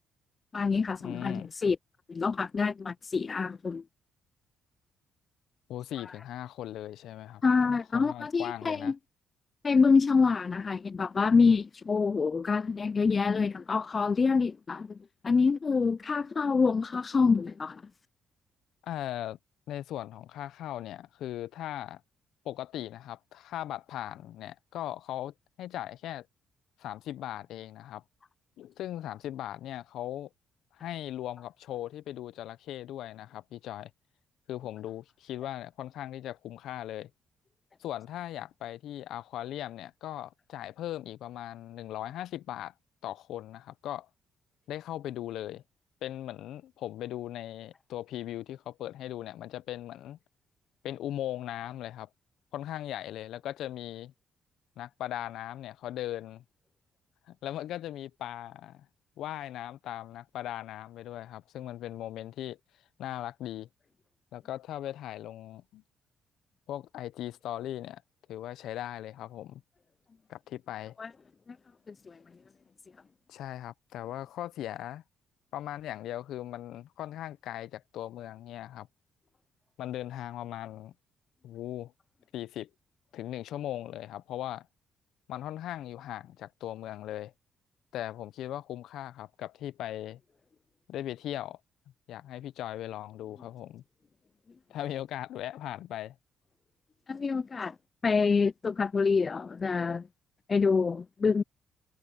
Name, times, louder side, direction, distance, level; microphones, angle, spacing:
voice 1, 0.5-1.8 2.1-3.8 7.4-8.9 9.6-15.0 15.2-17.8 71.0-71.1 71.9-72.2 97.1-97.7 98.0-100.0 100.5-101.4, left 5 dB, 40° left, 0.4 m, -26 dB
voice 2, 1.0-1.5 5.7-8.9 18.8-19.4 19.7-22.0 22.4-26.3 26.8-28.0 28.6-30.3 30.7-33.9 34.5-37.1 37.8-42.7 43.0-44.1 44.7-45.6 46.0-50.2 50.8-52.1 52.5-54.1 54.8-56.4 57.3-58.9 59.2-62.6 63.0-63.7 64.3-65.8 66.7-68.0 68.3-69.6 70.3-71.0 73.3-75.0 75.5-78.9 79.8-80.9 81.4-81.9 82.3-82.7 83.1-84.7 85.3-87.3 87.9-90.2 90.9-91.6 92.1-93.8 94.7-96.2, left 12 dB, 75° left, 0.7 m, -39 dB
supercardioid pair, 65°, 0 cm